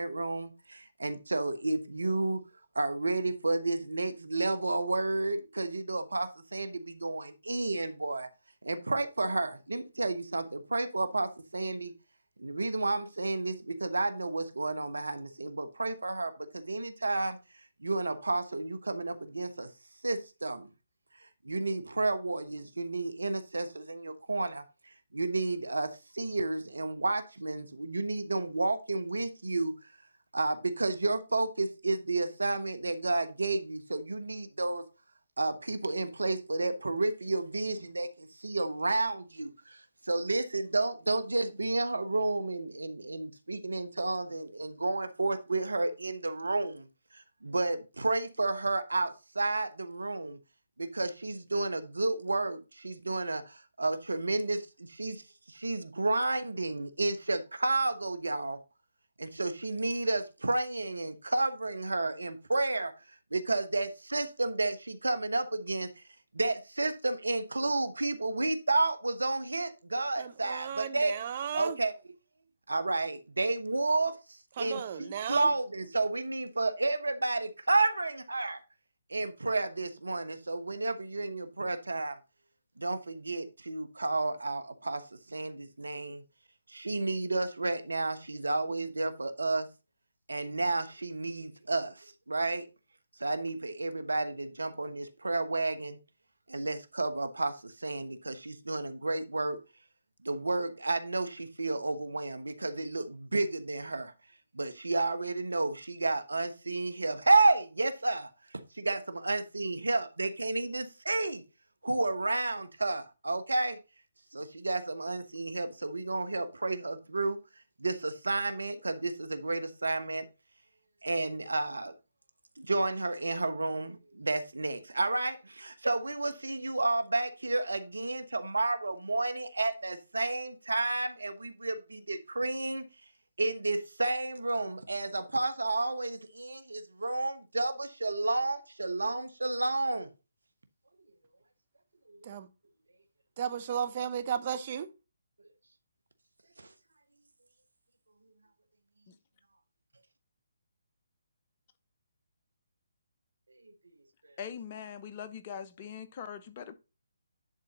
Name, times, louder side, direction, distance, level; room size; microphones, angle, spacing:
voice 1, 0.0-2.4 2.7-8.3 8.6-11.9 12.4-17.4 17.8-19.7 20.0-20.7 21.4-24.6 25.1-29.8 30.3-34.8 35.4-46.9 47.1-50.4 50.8-58.6 59.2-62.9 63.3-66.0 66.3-71.1 71.5-71.9 72.7-78.6 79.1-82.2 82.8-86.2 86.7-89.7 90.3-92.7 93.2-96.0 96.5-99.6 100.2-104.1 104.5-111.4 111.8-113.8 114.3-117.4 117.8-120.3 121.0-121.9 122.6-132.8 133.4-140.1 142.1-142.2 146.6-146.7, right 2 dB, 80° right, 1.2 m, -31 dB
voice 2, 70.2-71.8 74.6-75.5 142.2-142.5 143.4-144.9, right 8 dB, 40° right, 0.9 m, -34 dB
voice 3, 154.4-156.8, left 8 dB, 35° left, 0.9 m, -42 dB
10.5 x 4.3 x 3.9 m
figure-of-eight pair, 145°, 0 cm